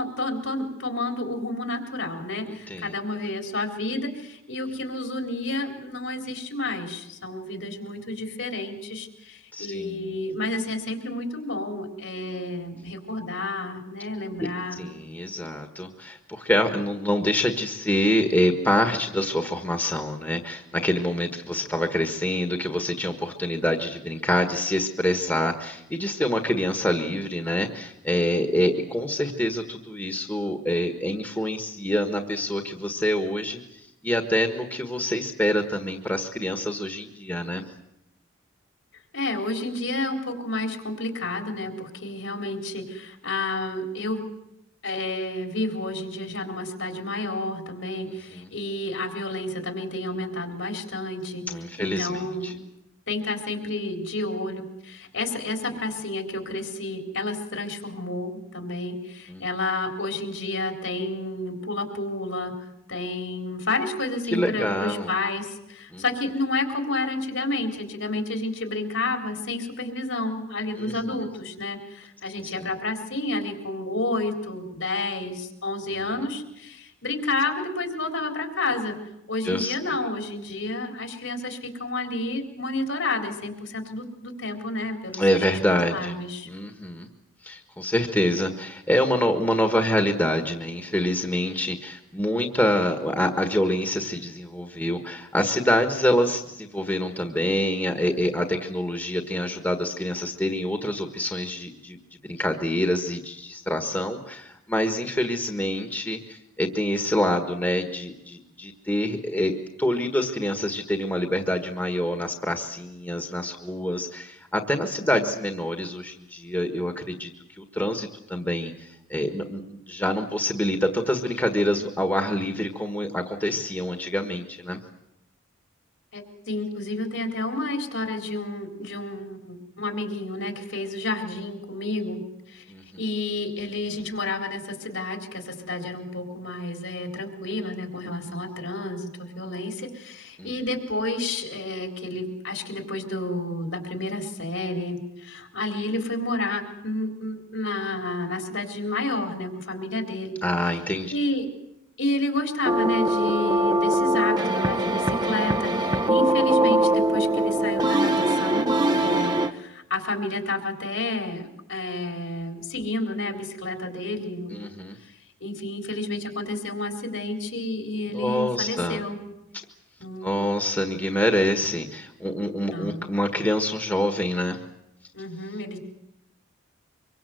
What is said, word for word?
to to tomando o rumo natural, né, cada uma Entendo. veio a sua vida, e o que nos unia não existe mais, são vidas muito diferentes, Sim. e mas assim, é sempre muito bom, eh, recordar, né, E lembrar. sim, exato. Porque a não não deixa de ser, eh, parte da sua formação, né. Naquele momento que você estava crescendo, que você tinha oportunidade de brincar, de se expressar e de ser uma criança livre, né, eh eh, com certeza tudo isso, eh, influencia na pessoa que você é hoje, e até no que você espera também para as crianças hoje em dia, né. É, hoje em dia é um pouco mais complicado, né, porque realmente, ah, eu, eh, vivo hoje em dia já numa cidade maior também, Uhum. e a violência também tem aumentado bastante, então Infelizmente. tem que estar sempre de olho. Essa essa pracinha que eu cresci, ela se transformou também, Uhum. ela hoje em dia tem pula-pula, tem várias coisas Que assim para para os legal. pais, só que Uhum. não é como era antigamente, antigamente a gente brincava sem supervisão, ali dos Uhum. adultos, né, a Sim, gente ia para sim. pracinha ali com oito, dez, onze Uhum. anos, brincava e depois voltava para casa. Hoje em Eu dia sei. não, hoje em dia as crianças ficam ali monitoradas cem por cento do do tempo, né, pelos É seus verdade. responsáveis. Uhum. Com certeza. É uma no uma nova realidade, né, infelizmente muita a a violência se desenvolveu. As cidades elas se desenvolveram também, a eh eh, a tecnologia tem ajudado as crianças terem outras opções de de de brincadeiras e de distração, mas infelizmente, eh, tem esse lado, né, de de de ter, eh, tolhido as crianças de terem uma liberdade maior nas pracinhas, nas ruas, até nas cidades menores hoje em dia, eu acredito que o trânsito também, eh, não não já não possibilita tantas brincadeiras ao ar livre como aconteciam antigamente, né. É, sim, inclusive eu tenho até uma história de um de um um amiguinho, né, que fez o jardim comigo, Uhum. e ele a gente morava nessa cidade, que essa cidade era um pouco mais, eh, tranquila, né, com relação a trânsito, a violência, e Uhum. depois, eh, que ele acho que depois do da primeira série, ali ele foi morar n n na na cidade maior, né, com a família dele. Ah, entendi. E e ele gostava, né, de desses hábitos, andar de bicicleta, e infelizmente depois que ele saiu da natação, eh, a família estava até, eh, seguindo, né, a bicicleta dele, Uhum. enfim, infelizmente aconteceu um acidente e ele Nossa. faleceu. Hum. Nossa, ninguém merece. Um um um um Não. uma criança, um jovem, né. Uhum, ele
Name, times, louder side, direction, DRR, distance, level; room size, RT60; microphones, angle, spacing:
voice 1, 0.0-14.8 39.1-44.2 44.8-51.4 51.8-52.5 53.1-79.0 79.3-86.5 115.0-115.2 126.1-132.2 132.5-132.6 133.0-150.4 150.6-150.8 151.1-151.5 152.0-164.7 165.0-165.1 165.4-169.2 170.0-170.4 172.6-173.1 175.1-175.8, left 2 dB, 70° left, 4 dB, 4.0 m, -30 dB
voice 2, 2.7-3.0 9.5-10.1 14.4-33.6 34.0-37.6 48.0-48.5 51.5-52.5 59.3-59.4 64.3-65.1 65.9-66.0 70.8-71.2 72.4-72.7 75.9-76.2 79.4-79.7 85.1-86.1 86.5-87.1 87.4-102.0 102.2-109.5 109.8-117.3 117.6-124.8 132.7-132.8 138.0-138.4 140.4-140.5 150.4-151.1 155.8-156.0 164.5-165.0 168.1-169.0 170.2-174.6, left 1 dB, 10° left, 5 dB, 1.6 m, -26 dB
sound 1, 152.6-159.5, right 1 dB, 20° right, 0.9 m, -22 dB
25.0 x 23.5 x 7.9 m, 0.83 s
head